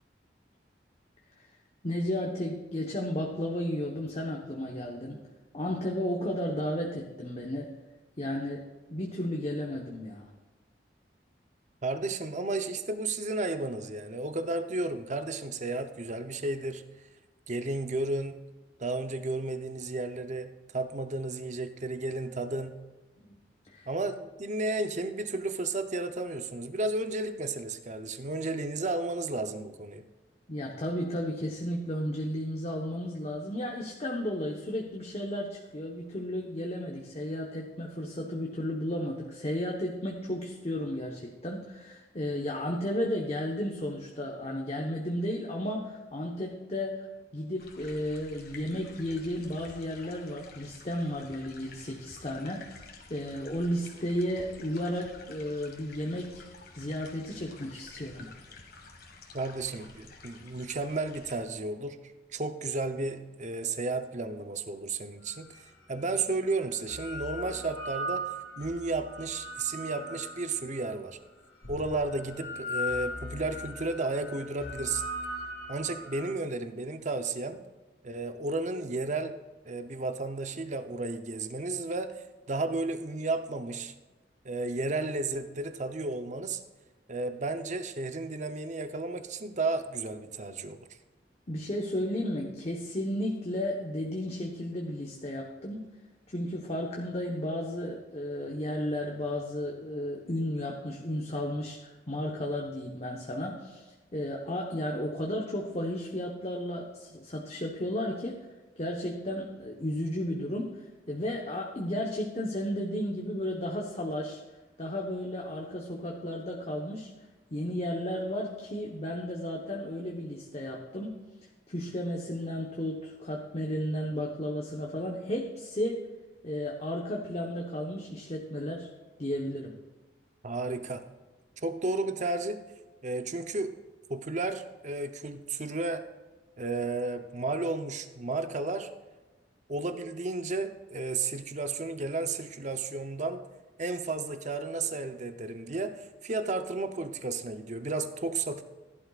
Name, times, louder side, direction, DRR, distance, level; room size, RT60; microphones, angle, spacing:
voice 1, 1.8-5.2 5.5-7.7 8.2-10.3 23.6-23.9 30.5-47.1 47.3-56.4 56.8-58.3 91.5-95.9 96.3-108.4 108.8-110.7 111.1-114.4 114.8-117.1 117.5-121.2 121.7-126.0 126.4-128.9 129.2-129.7, left 1 dB, 35° left, -1 dB, 1.1 m, -33 dB
voice 2, 11.8-16.8 17.5-18.4 18.8-22.8 23.9-30.0 59.3-62.0 62.3-65.5 65.9-68.3 68.6-71.2 71.7-75.0 75.7-77.6 78.0-79.3 79.7-83.9 84.4-86.6 87.1-90.8 130.4-131.0 131.6-132.6 133.0-133.7 134.1-136.0 136.6-138.9 139.7-143.4 143.8-148.6, right 3 dB, 45° right, 8 dB, 0.7 m, -33 dB
Streamlet (extremely subtle soft & magical), 47.6-61.4, left 3 dB, 60° left, 1.6 m, -51 dB
sound 1, 65.6-65.7 66.6-70.9 71.6-76.3, left 1 dB, 85° left, 2.1 m, -38 dB
15.5 x 11.5 x 2.4 m, 1.2 s
head